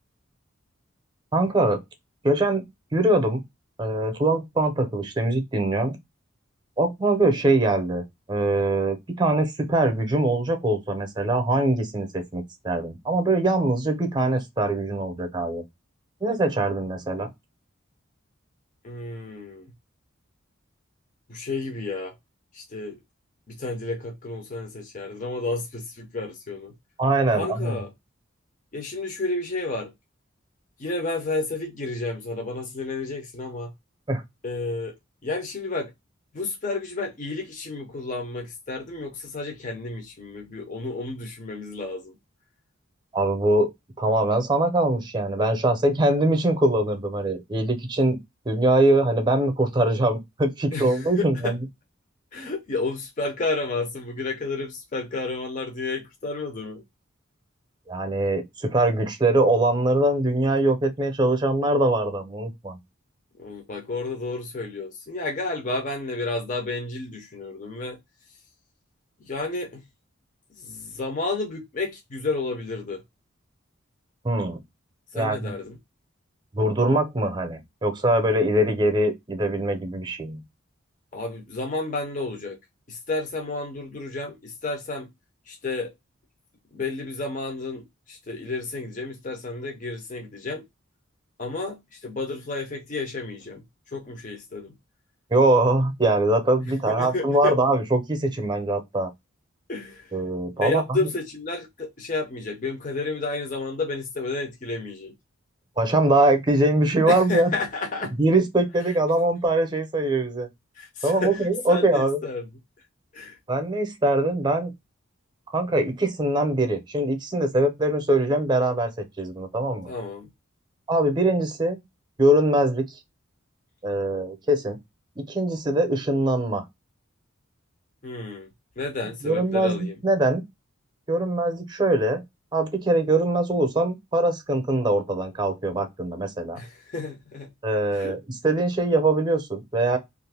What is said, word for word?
Kanka geçen yürüyordum. Ee, kulaklık falan takılı işte müzik dinliyorum. Aklıma böyle şey geldi. Ee, bir tane süper gücüm olacak olsa mesela hangisini seçmek isterdim? Ama böyle yalnızca bir tane süper gücün olacak abi. Ne seçerdin mesela? Hmm, bu şey gibi ya. İşte bir tane dilek hakkın olsa ne seçerdin ama daha spesifik versiyonu. Aynen, aynen. Kanka ya şimdi şöyle bir şey var. Yine ben felsefik gireceğim sana. Bana sinirleneceksin ama. eee, yani şimdi bak. Bu süper gücü ben iyilik için mi kullanmak isterdim yoksa sadece kendim için mi? Bir onu onu düşünmemiz lazım. Abi bu tamamen sana kalmış yani. Ben şahsen kendim için kullanırdım hani. İyilik için dünyayı hani ben mi kurtaracağım fikri olduğu için ben. Ya o süper kahramansın. Bugüne kadar hep süper kahramanlar dünyayı kurtarmadı mı? Yani süper güçleri olanlardan dünyayı yok etmeye çalışanlar da vardı ama unutma. Bak orada doğru söylüyorsun. Ya galiba ben de biraz daha bencil düşünürdüm ve yani zamanı bükmek güzel olabilirdi. Hmm. Sen ne Yani derdin? durdurmak mı hani? Yoksa böyle ileri geri gidebilme gibi bir şey mi? Abi zaman bende olacak. İstersem o an durduracağım. İstersem işte belli bir zamanın işte ilerisine gideceğim. İstersem de gerisine gideceğim. Ama işte butterfly efekti yaşamayacağım. Çok mu şey istedim? Yo, yani zaten bir tane hakkım vardı abi. Çok iyi seçim bence hatta. Ee, Ve Valla yaptığım hani seçimler şey yapmayacak. Benim kaderimi de aynı zamanda ben istemeden etkilemeyecek. paşam daha ekleyeceğim bir şey var mı ya? Bir istek dedik adam on tane şey sayıyor bize. Tamam, Sen, okey okey sen ne abi. isterdin? Ben ne isterdim? Ben kanka ikisinden biri. Şimdi ikisinin de sebeplerini söyleyeceğim. Beraber seçeceğiz bunu, tamam mı? Tamam. Abi birincisi görünmezlik, e, kesin. İkincisi de ışınlanma. Hmm. Neden? Sebepleri Görünmezlik alayım. neden? Görünmezlik şöyle. Abi bir kere görünmez olursam para sıkıntın da ortadan kalkıyor baktığında mesela. Ee, istediğin şeyi yapabiliyorsun veya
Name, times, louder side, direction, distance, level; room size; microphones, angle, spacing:
voice 1, 1.3-1.8 2.2-2.6 2.9-3.4 3.8-6.0 6.8-15.6 16.2-17.3 27.0-27.8 34.1-34.2 43.1-43.7 44.0-48.2 48.5-51.6 57.9-62.8 74.2-74.6 75.1-75.6 76.5-80.4 95.3-99.1 100.1-101.1 105.8-107.5 108.2-110.5 111.0-112.2 113.5-114.7 115.5-119.9 120.9-121.8 122.2-123.0 123.8-124.8 125.2-126.6 129.2-130.4 131.1-132.2 132.5-136.6 137.6-140.0, right 1 dB, 20° right, 0.6 m, -22 dB
voice 2, 18.8-19.7 21.3-22.1 22.5-23.0 23.5-26.7 27.3-27.9 28.7-29.9 30.8-33.7 34.4-35.0 35.2-35.9 36.3-42.1 50.7-51.5 52.3-56.8 63.4-68.0 69.2-69.8 70.6-73.0 75.1-75.8 81.1-82.6 82.9-85.1 85.5-85.9 86.7-90.6 91.4-94.7 96.6-97.5 99.7-100.1 100.6-105.1 107.1-108.1 110.8-112.5 113.1-113.4 119.9-120.3 128.0-128.5 128.8-129.9 136.6-137.5 137.9-138.1, left 3 dB, 35° left, 0.6 m, -31 dB
2.6 x 2.5 x 3.4 m
head